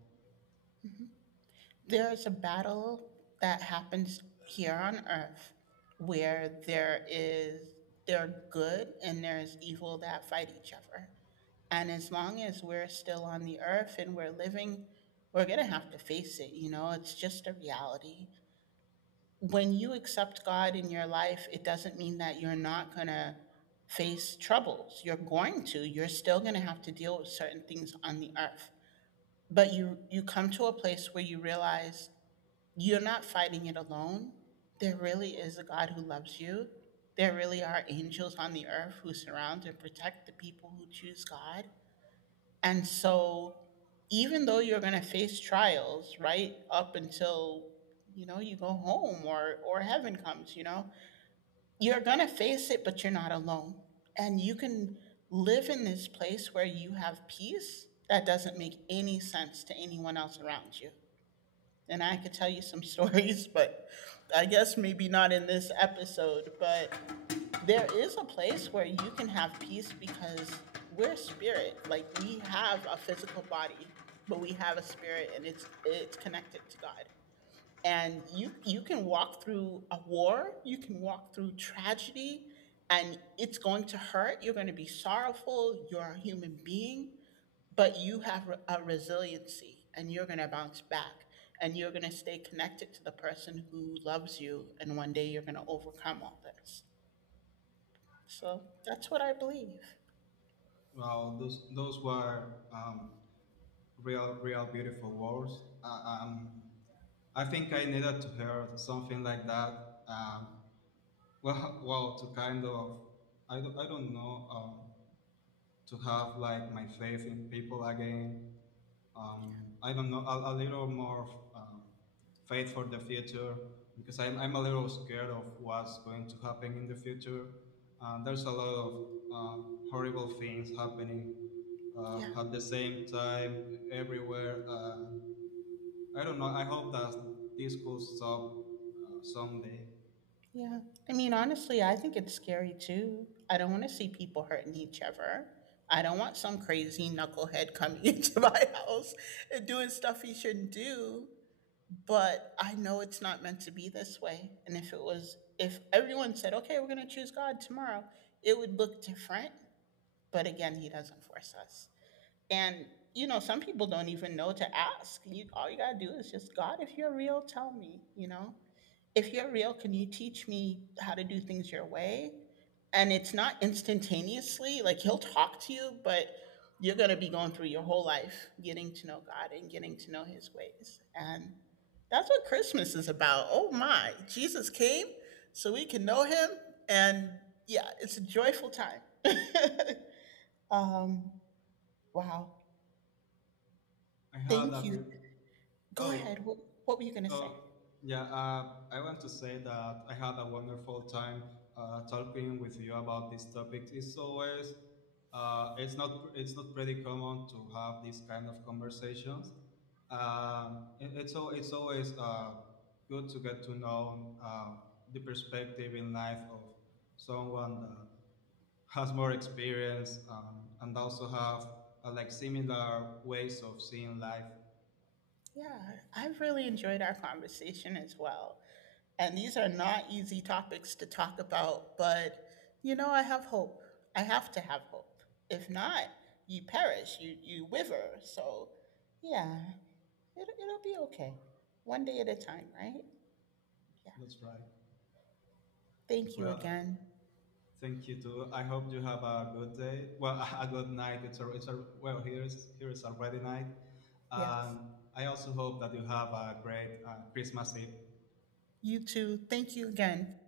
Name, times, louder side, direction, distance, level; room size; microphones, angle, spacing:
voice 1, 1.6-3.0 3.4-4.2 4.5-5.5 6.0-7.7 8.1-11.1 11.7-14.8 15.3-18.3 19.4-23.3 23.9-28.7 29.5-32.1 32.8-34.3 34.8-36.7 37.2-40.1 40.4-41.7 42.6-43.5 44.1-47.6 48.1-51.2 51.8-53.8 54.2-54.9 55.3-60.9 61.9-66.9 67.6-70.6 70.9-73.9 74.3-75.6 75.8-77.0 77.8-82.4 82.9-87.1 87.8-96.8 98.3-99.9 132.2-132.4 140.5-145.5 145.9-151.3 151.9-158.0 158.4-159.5 160.3-161.9 162.5-162.9 163.1-168.5 169.2-172.3 172.9-181.5 182.1-186.6 186.9-190.4 190.7-191.3 192.1-192.5 194.5-195.0 196.0-196.5 196.9-197.3 225.6-232.3 232.8-233.7 234.1-235.0 235.5-236.1 236.5-238.7 239.2-239.7 240.4-241.4 241.9-243.0 246.1-247.0 254.4-254.5 258.8-260.3, right 16 dB, 60° right, 0.6 m, -35 dB
sound 1, 64.1-64.5 64.9-65.4 65.7-79.2 81.7-81.8 82.7-82.9, left 5 dB, 30° left, 0.9 m, -47 dB
voice 2, 98.1-98.5 100.9-103.1 104.0-106.6 107.3-109.8 110.1-110.5 111.4-112.9 113.5-114.9 115.9-118.4 119.1-121.8 122.5-123.6 124.0-127.5 128.0-128.9 129.3-131.3 131.9-135.2 136.1-137.3 137.6-138.4 139.0-139.9 194.3-195.0 196.0-196.2 197.3-197.5 198.0-201.4 201.8-204.7 205.3-209.5 210.1-212.6 213.1-214.8 215.1-216.7 217.2-218.1 218.9-221.6 222.0-224.4 244.2-244.7 246.4-246.7 247.8-253.7 254.3-254.8 255.1-257.9, left 6 dB, 60° left, 1.5 m, -39 dB
sound 2, 128.8-139.6, right 10 dB, 25° right, 0.7 m, -45 dB
11.5 x 9.5 x 8.0 m
cardioid pair, 165°, 37 cm